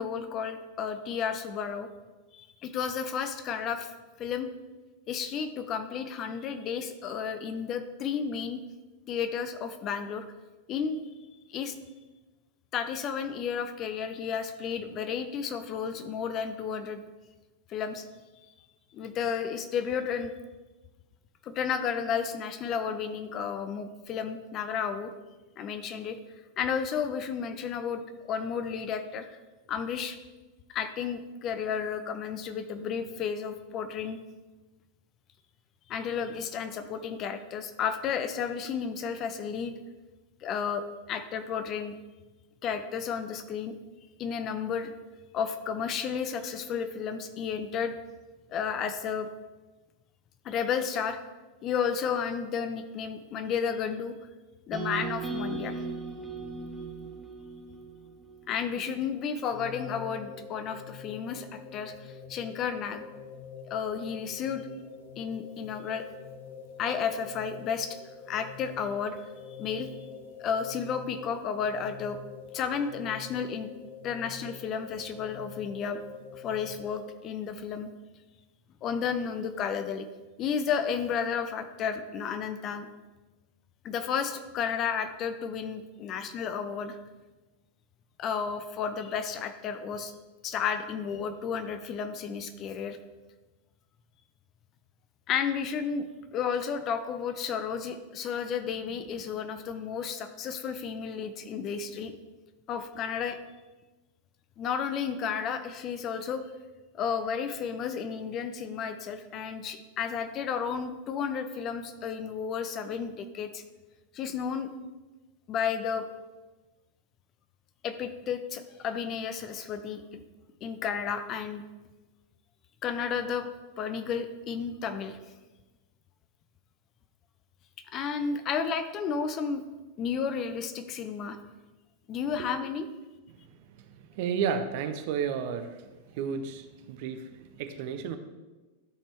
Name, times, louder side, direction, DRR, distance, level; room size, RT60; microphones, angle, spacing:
voice 1, 0.0-1.9 2.3-4.5 5.1-8.6 9.1-10.2 10.7-11.0 11.5-11.7 12.7-17.0 17.7-18.0 18.9-20.3 21.4-25.1 25.6-26.2 26.6-28.0 28.3-29.3 29.7-30.2 30.7-34.2 35.9-39.8 40.4-42.0 42.6-43.8 44.2-44.9 45.3-48.0 48.5-49.3 50.4-51.2 51.6-54.1 54.7-55.8 58.5-63.0 63.7-64.6 65.2-66.1 66.8-68.0 68.3-69.2 69.6-69.9 70.4-72.2 72.5-73.7 74.0-76.0 76.3-77.9 78.8-80.1 80.4-82.9 83.8-87.0 88.2-90.1 90.4-93.0 95.3-102.1 102.7-103.4 104.6-106.4 106.9-113.6 114.1-114.7 115.5-116.1 117.8-120.2 120.6-121.6 122.8-123.5 123.8-125.2 127.9-129.6 130.0-131.4 132.1-132.8, left 7 dB, 35° left, 9 dB, 0.6 m, -32 dB
sound 1, 54.7-58.9, right 3 dB, 5° right, 1.0 m, -37 dB
sound 2, 59.5-77.1, left 6 dB, 60° left, 1.6 m, -46 dB
voice 2, 134.1-135.9 136.1-138.2, right 7 dB, 50° right, 8 dB, 0.6 m, -32 dB
12.0 x 4.2 x 3.4 m, 1.2 s
figure-of-eight pair, 90°, 0 cm